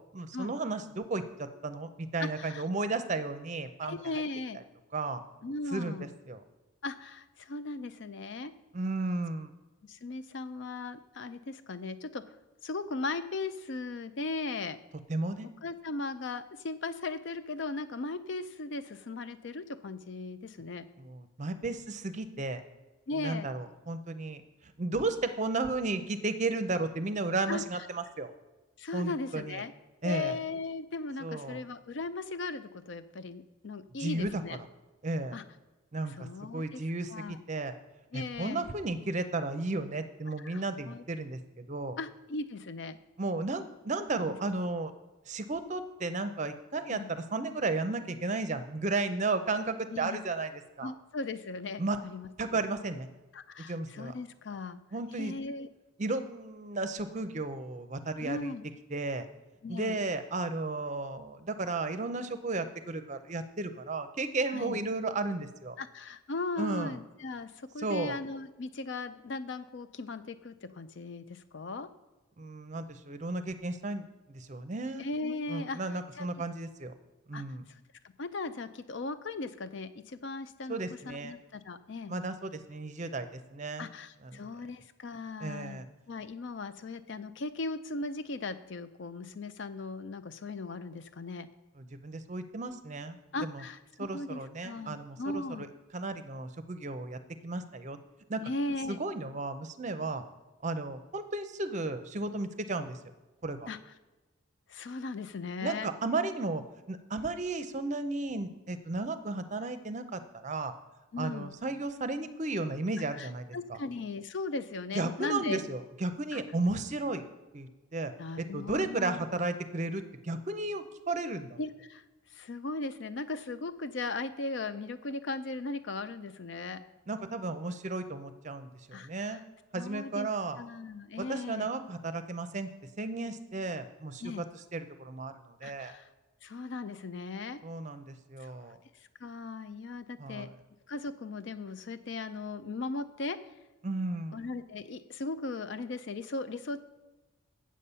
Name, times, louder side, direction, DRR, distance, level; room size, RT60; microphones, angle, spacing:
voice 1, 0.1-4.0 4.9-5.2 5.7-6.0 6.3-6.4 8.7-9.5 15.1-15.5 21.0-22.6 23.2-24.4 24.8-28.3 28.9-29.6 30.0-30.3 31.2-31.6 34.0-34.4 35.0-35.4 35.9-36.3 36.5-37.7 38.1-42.0 43.2-44.9 45.3-50.5 50.8-50.9 51.8-52.0 52.4-53.1 53.7-54.1 54.9-55.3 56.0-58.5 58.9-59.3 59.7-65.8 66.6-67.0 67.8-68.1 72.4-75.1 75.5-76.9 77.3-77.6 80.7-81.3 82.1-83.9 84.2-84.5 85.4-85.8 91.8-93.6 94.0-95.7 95.9-98.0 98.3-98.4 98.9-100.2 100.6-103.0 103.4-103.7 105.6-106.6 106.9-110.7 111.2-113.8 114.9-117.2 117.5-118.1 118.4-121.6 127.1-129.4 129.7-130.6 131.2-132.7 133.0-134.2 134.7-135.9 137.6-138.8 140.2-140.5 143.8-144.4, right 3 dB, 35° right, 10 dB, 0.6 m, -34 dB
voice 2, 2.2-2.6 3.8-4.6 5.4-6.1 6.8-8.5 9.9-12.3 12.6-14.8 15.6-20.8 23.1-23.5 27.5-27.6 28.8-29.7 30.0-34.6 35.3-35.4 36.1-36.8 37.1-37.4 38.1-38.7 40.4-41.0 42.0-43.0 44.3-44.4 46.9-47.1 49.9-50.2 50.8-52.6 53.3-54.8 55.2-55.7 58.2-58.6 59.6-60.0 64.5-64.8 65.8-71.9 75.0-75.8 76.2-76.3 77.3-77.8 78.2-82.1 83.8-91.5 93.3-95.7 98.4-99.0 103.7-103.8 104.7-105.9 111.1-111.5 113.2-115.6 116.3-116.4 118.2-119.2 121.6-122.0 122.3-126.8 128.9-129.4 129.7-130.3 130.6-131.7 134.2-134.5 135.6-136.1 136.4-137.6 138.4-138.5 139.2-140.5 140.9-143.4 144.3-146.8, left 3 dB, 55° left, 13 dB, 0.5 m, -38 dB
8.4 x 7.4 x 5.5 m, 1.1 s
head